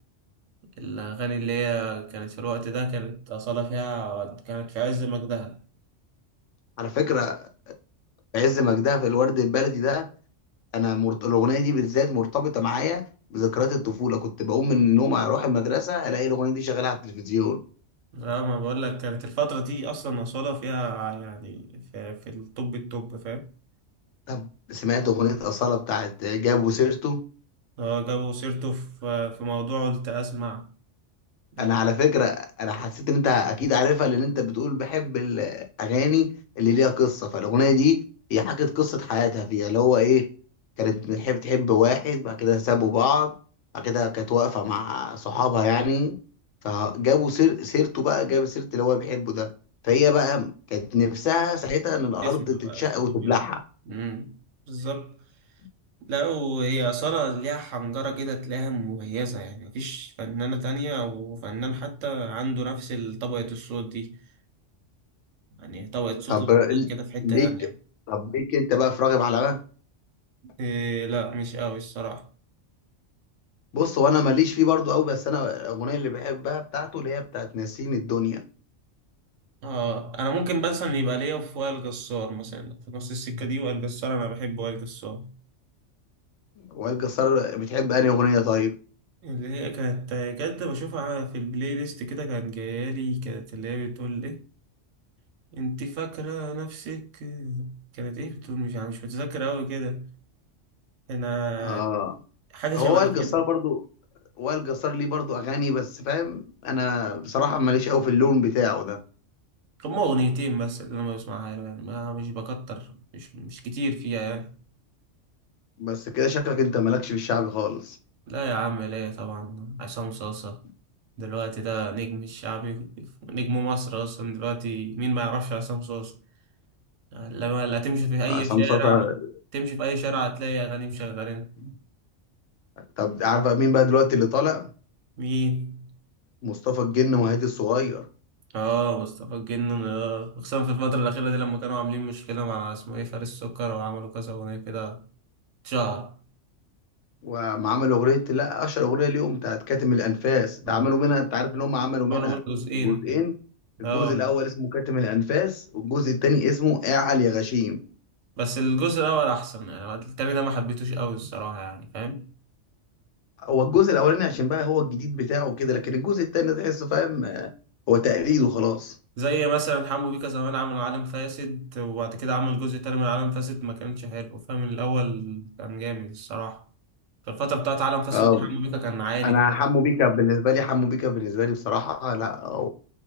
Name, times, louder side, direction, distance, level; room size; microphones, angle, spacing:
voice 1, 0.8-5.6 18.1-23.5 27.8-30.7 31.5-31.7 52.2-53.4 53.9-54.4 54.7-55.1 56.0-64.2 65.6-67.6 70.4-72.3 79.6-85.3 89.2-94.4 95.5-100.1 101.1-102.0 102.5-103.4 109.8-114.5 118.3-120.6 121.2-126.2 127.1-129.1 129.5-131.5 135.2-135.9 138.5-145.0 145.6-146.1 150.7-150.9 152.1-153.3 153.8-154.3 158.4-162.3 169.2-176.6 177.3-179.5, right 3 dB, 85° right, 0.9 m, -29 dB
voice 2, 6.8-7.5 8.3-10.1 10.7-13.0 13.3-17.6 24.3-27.2 31.6-38.0 38.3-40.3 40.8-43.3 43.7-46.2 46.6-49.5 49.8-53.6 66.3-66.9 67.2-67.7 68.1-69.6 73.7-78.4 86.6-88.7 101.6-102.2 102.7-103.8 104.4-109.0 115.8-118.0 128.3-129.1 131.6-131.7 133.0-134.7 136.4-138.1 147.2-152.4 152.7-153.3 153.8-157.8 163.4-167.5 167.9-168.9 178.1-178.5 179.2-182.7, left 6 dB, 80° left, 0.9 m, -23 dB
2.3 x 2.0 x 3.1 m
omnidirectional pair, 1.3 m